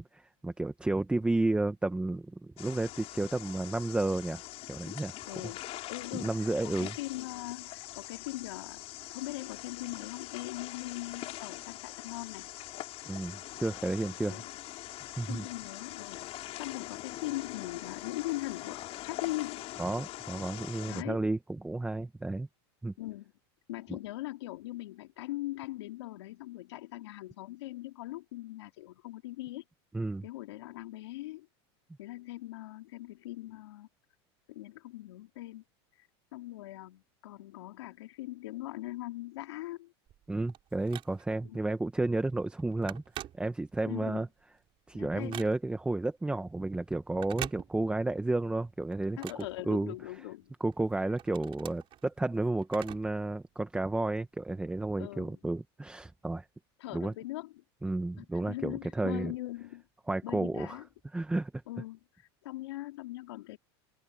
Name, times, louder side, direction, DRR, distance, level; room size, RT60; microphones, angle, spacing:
voice 1, 0.0-4.4 4.7-5.1 6.2-6.9 13.1-14.4 15.2-15.4 19.8-22.5 22.8-22.9 29.9-30.2 40.3-43.0 43.4-44.3 44.9-49.2 49.7-49.9 50.6-56.4 56.9-57.1 57.8-59.3 60.1-60.8 61.1-61.5, right 2 dB, 5° right, 1.4 m, -32 dB
sound 1, 2.6-21.0, left 15 dB, 45° left, 4.6 m, -43 dB
voice 2, 5.3-5.6 5.9-8.8 9.1-12.5 14.3-14.5 15.2-19.6 20.9-21.2 23.0-23.3 23.7-29.6 30.2-31.5 32.0-33.9 34.5-35.6 36.3-39.9 41.4-41.6 43.9-44.2 44.9-45.4 49.2-50.5 55.0-55.4 56.8-57.6 58.2-59.8 60.2-60.9 61.7-63.6, left 17 dB, 85° left, 3.9 m, -41 dB
Telephone, 40.1-41.5 42.0-42.2 42.5-44.0 44.4-45.9 47.1-48.2 48.5-50.3 50.7-53.2 53.5-53.6 54.5-54.6, right 12 dB, 40° right, 4.9 m, -45 dB
open air
supercardioid pair, 120°, 14 cm